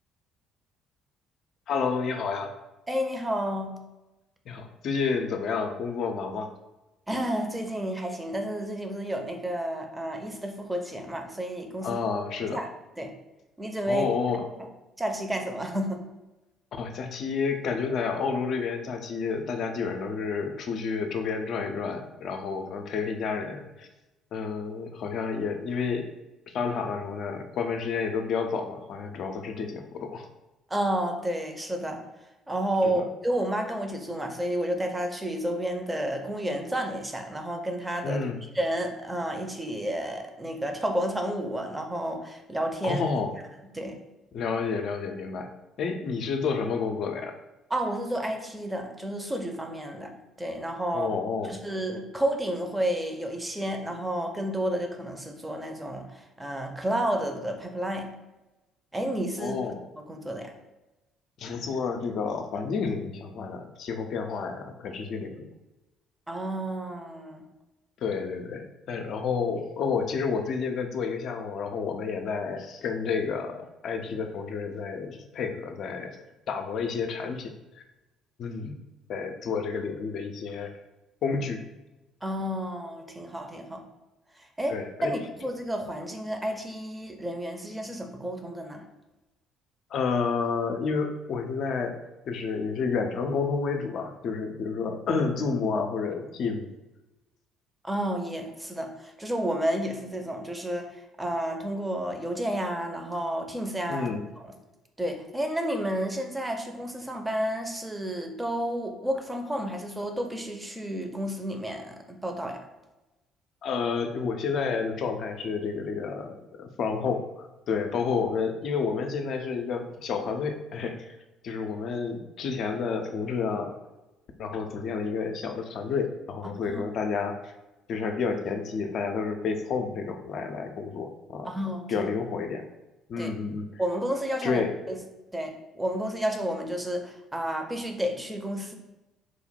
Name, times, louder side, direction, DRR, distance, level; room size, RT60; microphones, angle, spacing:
voice 1, 1.7-2.5 4.5-6.5 11.8-12.6 13.9-14.5 16.7-23.9 24.3-26.1 26.5-30.3 33.0-33.1 38.0-38.4 42.8-43.3 44.3-45.5 45.8-47.3 50.9-51.5 59.4-59.8 61.4-65.5 68.0-77.8 78.4-78.8 79.1-80.7 81.2-81.6 84.7-85.1 89.9-92.0 92.3-96.7 103.9-104.2 113.6-117.3 117.7-121.2 121.4-123.7 124.4-127.5 127.9-131.5 131.9-132.6 133.1-133.7 134.4-134.8, left 5 dB, 55° left, 5 dB, 0.4 m, -30 dB
voice 2, 2.9-3.8 7.1-12.0 12.5-12.7 13.0-13.1 13.6-14.1 14.6-14.7 15.0-16.0 30.7-32.0 32.5-38.2 38.5-43.0 43.7-44.0 47.7-50.1 50.4-51.1 51.5-58.1 58.9-59.6 60.1-60.5 66.3-67.4 82.2-83.8 84.4-88.8 97.8-104.1 104.4-104.5 105.0-112.6 126.6-126.8 131.5-132.1 133.2-133.3 133.8-135.0 135.3-138.7, right 1 dB, 15° right, 4 dB, 0.6 m, -31 dB
3.0 x 2.1 x 4.1 m, 1.0 s
hypercardioid pair, 55°, 0 cm